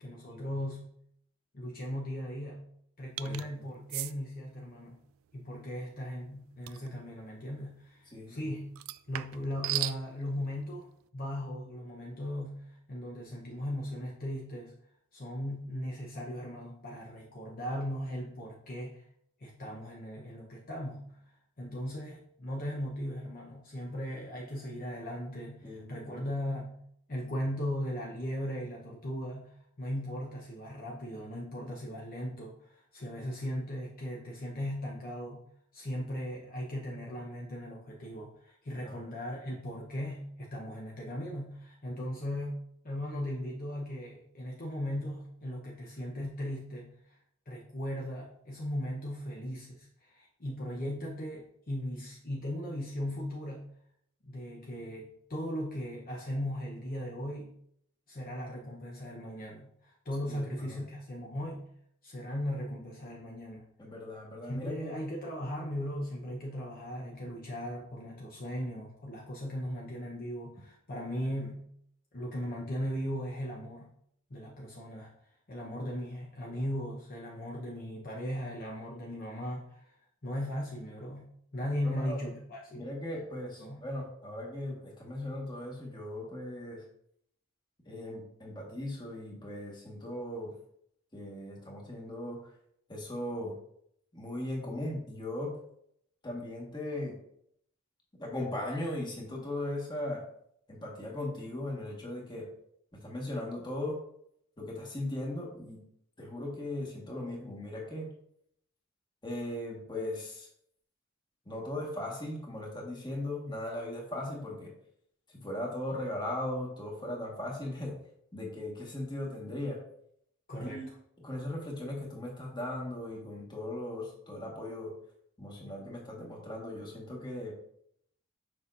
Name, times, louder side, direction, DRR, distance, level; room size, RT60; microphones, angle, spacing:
voice 1, 0.0-0.9 1.5-2.7 3.0-5.0 5.3-8.7 9.1-14.7 15.1-19.0 19.4-21.2 21.6-26.7 27.1-35.4 35.7-46.9 47.5-53.7 54.2-57.5 58.1-61.6 62.0-63.6 64.4-71.7 72.1-73.9 74.3-75.1 75.5-79.9 80.2-82.9 83.6-83.8 120.5-120.8, equal, 45° left, -3 dB, 0.9 m, -38 dB
voice 2, 3.2-3.7 8.1-8.5 25.6-26.1 38.8-39.1 60.2-60.8 63.8-64.9 81.8-82.2 82.7-86.8 87.8-90.5 91.1-92.5 92.9-93.5 94.1-95.6 96.2-97.2 98.2-100.2 100.7-102.5 102.9-104.0 104.6-105.8 106.2-108.1 109.2-110.5 111.4-114.7 115.3-117.9 118.3-119.8 120.6-120.9 121.2-124.9 125.4-127.5, left 1 dB, 20° left, -2 dB, 1.6 m, -38 dB
sound 1, 3.2-3.5 3.9-4.1 6.7-6.9 8.8-10.0, right 15 dB, 75° right, 0.3 m, -35 dB
6.9 x 5.4 x 2.6 m, 0.71 s
head